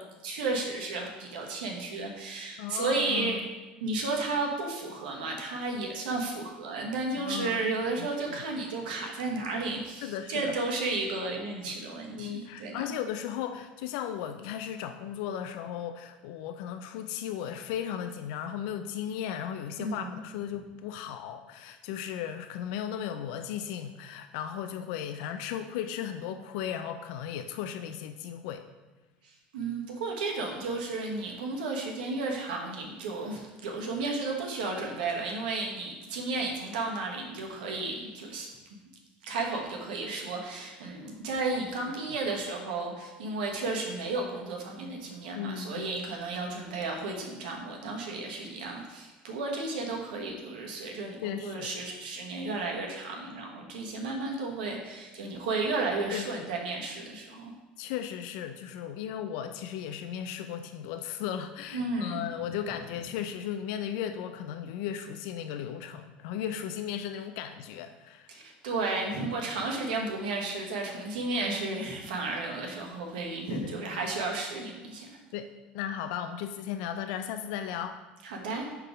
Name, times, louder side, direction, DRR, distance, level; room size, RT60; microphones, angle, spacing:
voice 1, 0.2-3.4 3.8-12.9 19.8-20.2 29.5-38.5 39.2-57.5 61.7-62.2 68.3-75.2 78.2-78.7, right 3 dB, 75° right, 1 dB, 1.2 m, -33 dB
voice 2, 2.6-3.4 7.2-7.6 8.0-8.4 10.0-10.5 12.1-28.7 45.3-45.8 51.2-51.7 56.1-56.5 57.8-68.3 73.5-73.8 75.3-78.0, left 9 dB, 65° left, 8 dB, 0.4 m, -36 dB
5.5 x 4.1 x 4.9 m, 1.2 s
hypercardioid pair, 80°, 5 cm